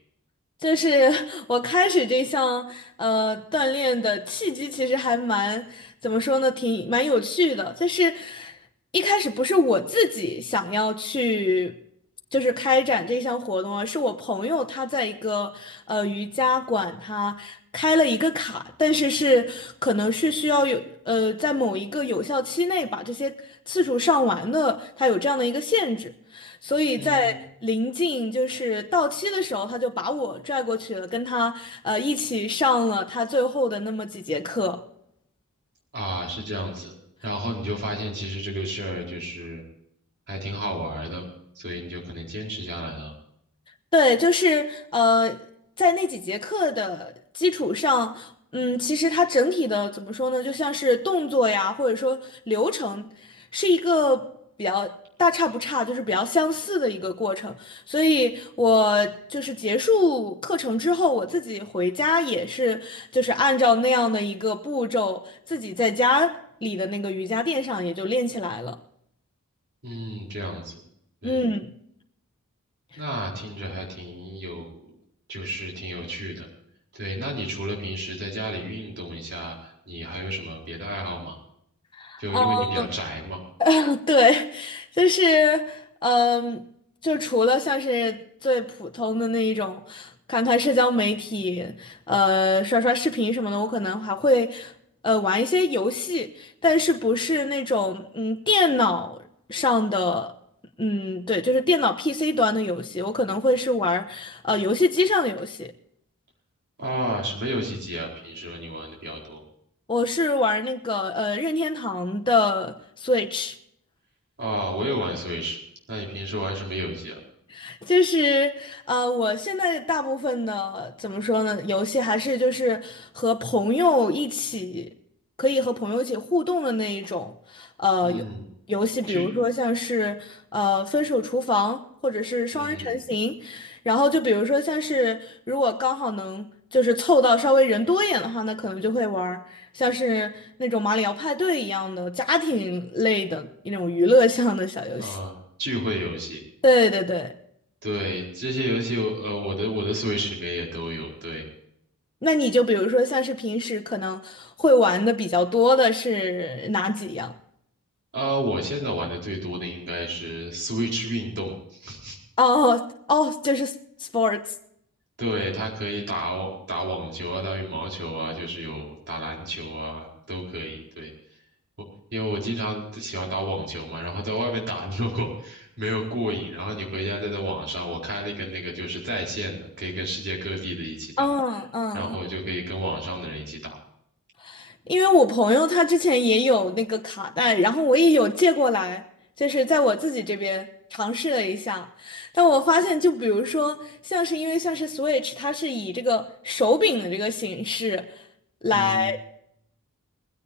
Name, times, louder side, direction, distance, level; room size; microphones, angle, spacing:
voice 1, 0.6-8.5 8.9-11.7 12.3-23.4 23.7-27.3 27.6-34.8 43.9-45.4 45.8-53.1 53.5-54.2 54.6-54.9 55.2-66.3 66.6-68.8 71.2-71.7 82.0-82.9 83.6-86.6 87.0-94.7 95.0-99.2 99.5-100.3 100.8-105.7 109.9-112.7 113.0-113.5 117.5-124.9 125.4-128.2 128.7-145.2 146.6-147.3 152.2-157.3 162.4-163.7 164.0-164.4 181.2-182.2 184.4-189.0 189.4-198.0 198.6-199.2, left 2 dB, 20° left, 0.9 m, -23 dB
voice 2, 27.0-27.4 35.9-36.9 37.2-39.6 40.3-41.3 41.5-43.1 69.8-70.8 71.2-71.4 73.0-74.9 75.3-76.5 76.9-81.4 82.2-83.4 106.8-109.4 114.4-115.6 115.9-117.2 128.0-128.5 129.1-129.3 132.5-133.0 145.0-146.4 147.8-151.4 158.1-162.2 165.2-171.1 172.1-181.3 181.9-183.8 198.7-199.1, equal, 50° right, 4.4 m, -31 dB
20.5 x 16.5 x 2.8 m
head